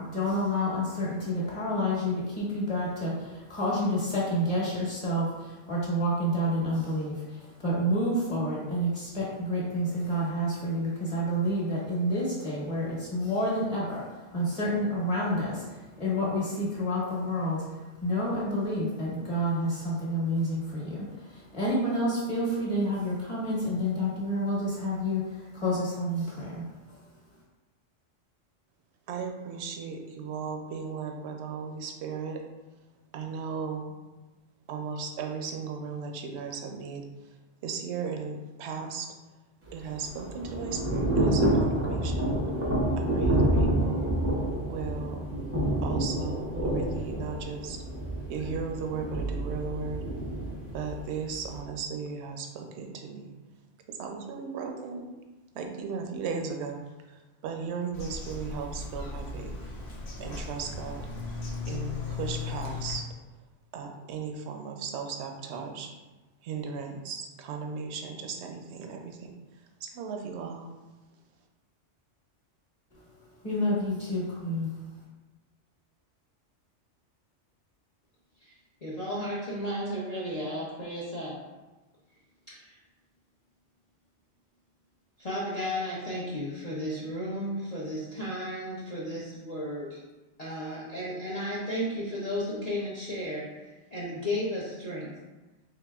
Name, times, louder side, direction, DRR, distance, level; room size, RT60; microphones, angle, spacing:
voice 1, 0.0-27.0 72.9-73.0 73.4-74.8, equal, 25° left, -7 dB, 1.3 m, -29 dB
voice 2, 29.1-32.4 33.1-33.9 34.7-37.0 37.6-39.1 39.7-42.3 43.0-44.1 44.7-45.3 45.8-47.8 48.3-50.0 50.7-53.3 54.0-55.1 55.6-56.8 57.4-59.5 60.2-61.1 61.7-63.0 63.7-65.9 66.4-69.3 69.8-70.7, right 5 dB, 70° right, 3 dB, 0.8 m, -36 dB
Thunder / Rain, 39.7-51.6, right 1 dB, 20° right, 0.4 m, -28 dB
Bird vocalization bird call bird song, 57.9-63.0, left 4 dB, 65° left, 1.0 m, -37 dB
voice 3, 78.8-81.4 82.5-82.8 85.2-90.0 90.4-95.1, equal, 40° left, -7 dB, 0.6 m, -34 dB
4.7 x 3.1 x 2.3 m, 1.1 s
omnidirectional pair, 1.2 m